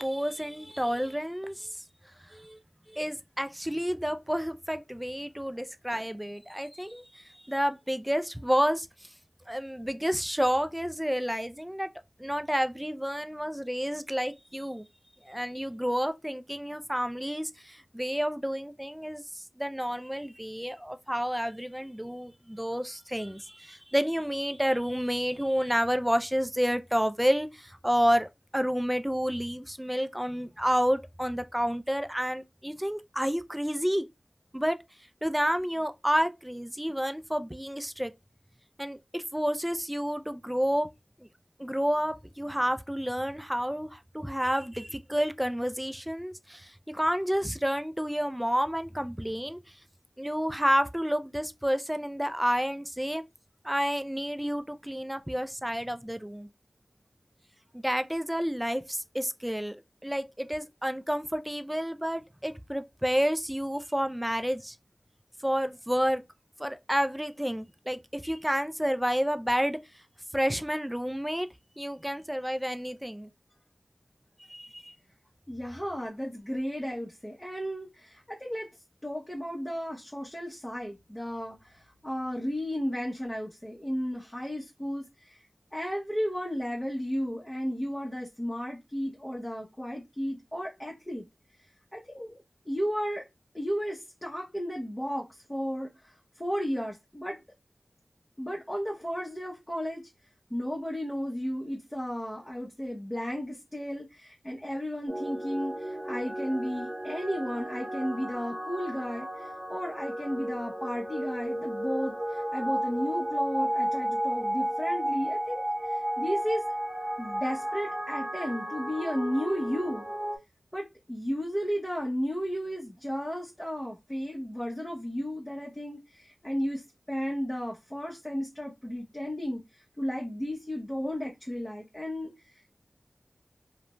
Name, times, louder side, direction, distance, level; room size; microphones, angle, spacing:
voice 1, 0.0-1.8 2.3-2.6 2.9-9.1 9.5-11.9 12.2-14.9 15.3-34.1 34.5-34.8 35.2-38.1 38.8-40.9 41.2-41.3 41.6-49.6 50.2-53.2 53.6-56.5 57.7-59.8 60.0-64.8 65.4-66.2 66.6-69.8 70.3-71.5 71.8-73.3 74.5-75.0, equal, 5° right, 0.3 m, -30 dB
voice 2, 75.5-78.7 79.0-85.4 85.7-91.2 91.9-93.3 93.5-97.4 98.4-100.1 100.5-116.6 117.2-120.1 120.7-132.8, equal, 15° left, 0.8 m, -34 dB
sound 1, 105.1-120.4, right 1 dB, 45° right, 0.8 m, -33 dB
2.4 x 2.1 x 3.0 m
wide cardioid pair, 45°, 0 cm